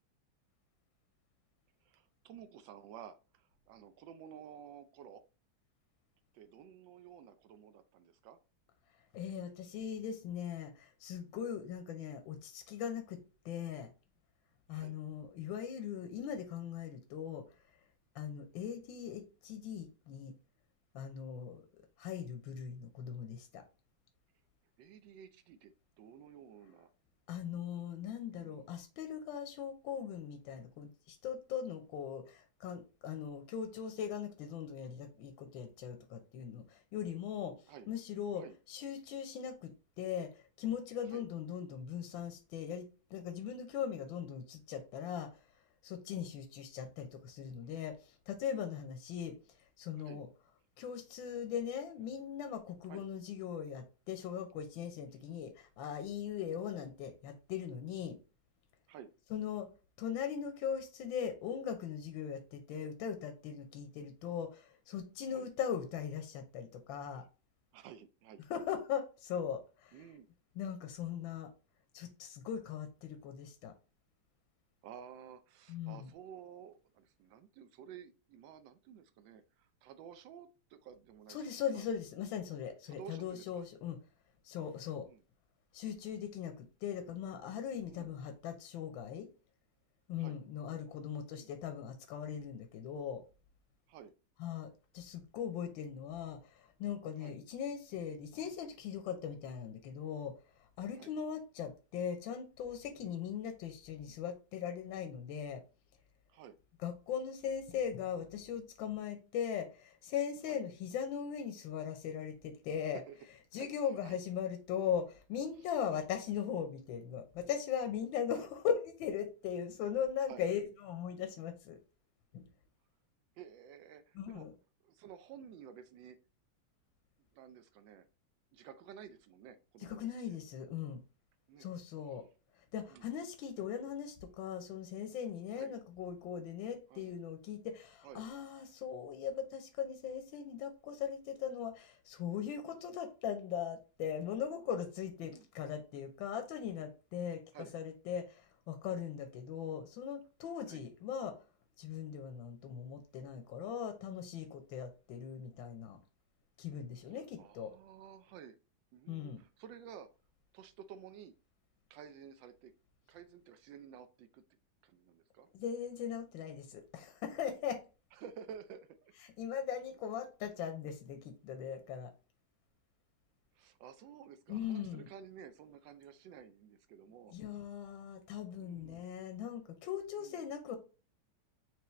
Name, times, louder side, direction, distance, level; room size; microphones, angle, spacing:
voice 1, 1.8-5.2 6.3-8.4 14.7-15.0 24.8-26.9 28.3-28.7 37.7-37.9 38.4-38.6 41.1-41.3 49.9-50.2 52.9-53.1 58.9-59.1 65.3-65.5 67.7-68.4 69.9-70.3 74.8-81.5 81.7-81.8 82.9-83.6 85.0-85.2 87.9-88.1 90.2-90.4 91.3-91.5 93.9-94.1 97.2-97.4 100.9-101.1 102.9-103.1 106.3-106.6 110.5-110.6 112.9-113.2 113.5-113.7 114.0-114.2 115.9-116.0 118.3-118.5 120.3-120.5 123.4-124.5 124.8-126.2 127.3-128.0 128.5-130.4 131.5-131.7 132.9-133.1 135.5-135.8 136.9-137.1 138.0-138.2 145.2-145.5 147.5-147.7 150.7-150.9 157.1-158.6 158.9-160.1 160.5-161.4 161.9-162.7 163.1-164.4 164.8-165.5 168.1-169.1 173.5-177.3 178.6-179.0 180.2-180.4, right 8 dB, 75° right, 1.1 m, -53 dB
voice 2, 9.1-13.2 13.4-13.9 14.7-17.5 18.1-20.3 20.9-21.7 22.0-23.6 27.3-45.4 45.8-49.4 49.8-50.3 50.8-58.2 59.3-59.7 60.0-67.2 68.5-70.0 70.6-71.5 71.9-73.7 75.7-76.1 81.3-84.0 84.4-85.1 85.7-89.3 90.1-93.2 94.4-100.3 100.6-105.6 106.8-113.0 113.5-121.8 122.3-122.5 124.1-124.5 129.8-131.0 131.6-132.2 132.7-151.4 151.8-156.0 156.6-157.7 159.1-159.4 165.5-167.8 169.2-172.1 174.5-175.1 177.3-180.8, left 8 dB, 75° left, 1.2 m, -40 dB
4.7 x 2.9 x 3.1 m
omnidirectional pair, 2.4 m